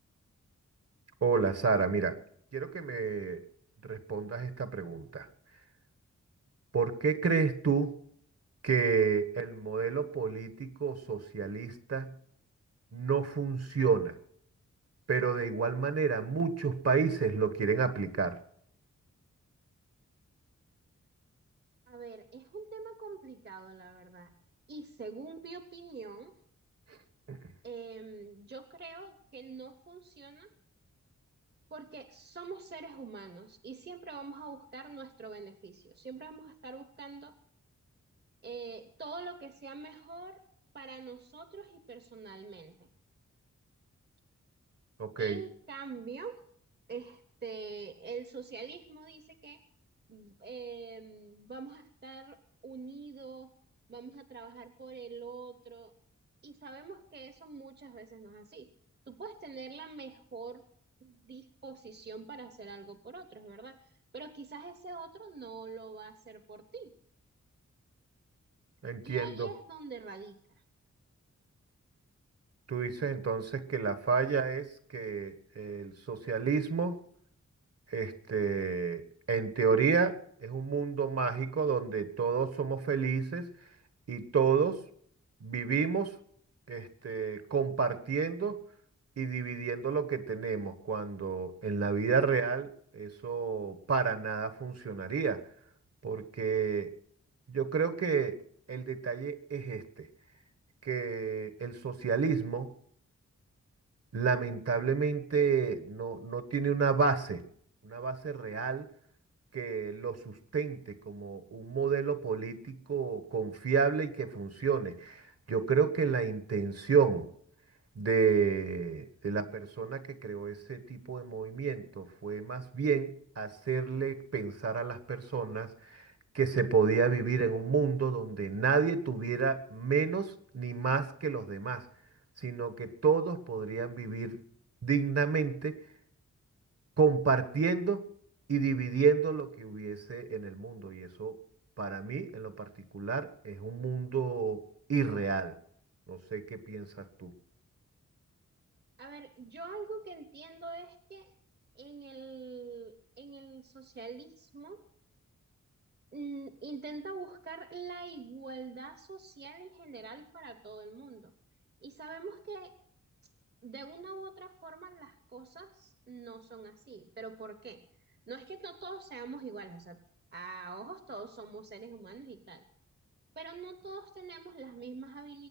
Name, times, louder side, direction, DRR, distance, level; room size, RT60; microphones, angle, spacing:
voice 1, 1.2-2.2 2.5-3.4 3.8-5.3 6.7-7.9 8.6-12.1 12.9-14.1 15.1-18.4 27.3-27.4 45.0-45.4 68.8-69.5 72.7-76.9 77.9-83.5 84.1-84.8 85.4-86.2 86.7-88.6 89.2-95.4 96.0-96.9 97.5-98.4 98.7-100.1 100.8-102.7 104.1-107.4 107.8-108.9 109.5-117.3 118.0-131.8 132.4-134.4 134.8-135.8 137.0-138.0 138.5-141.4 141.8-142.7 142.9-144.6 144.9-145.5 146.1-146.9 147.2-147.3, right 5 dB, 60° right, 10 dB, 1.5 m, -30 dB
voice 2, 21.9-24.3 24.7-26.3 27.6-30.5 31.7-37.3 38.4-40.4 40.7-42.9 45.2-46.4 46.9-49.6 50.1-53.5 53.9-55.9 56.4-58.7 59.1-60.6 61.0-66.9 69.0-70.4 149.0-151.3 151.7-154.8 156.1-161.3 161.8-162.7 163.6-167.9 168.3-170.0 170.3-172.6 173.4-175.5, right 4 dB, 35° right, 9 dB, 1.0 m, -45 dB
23.5 x 9.2 x 5.7 m, 0.64 s
wide cardioid pair, 155°, 29 cm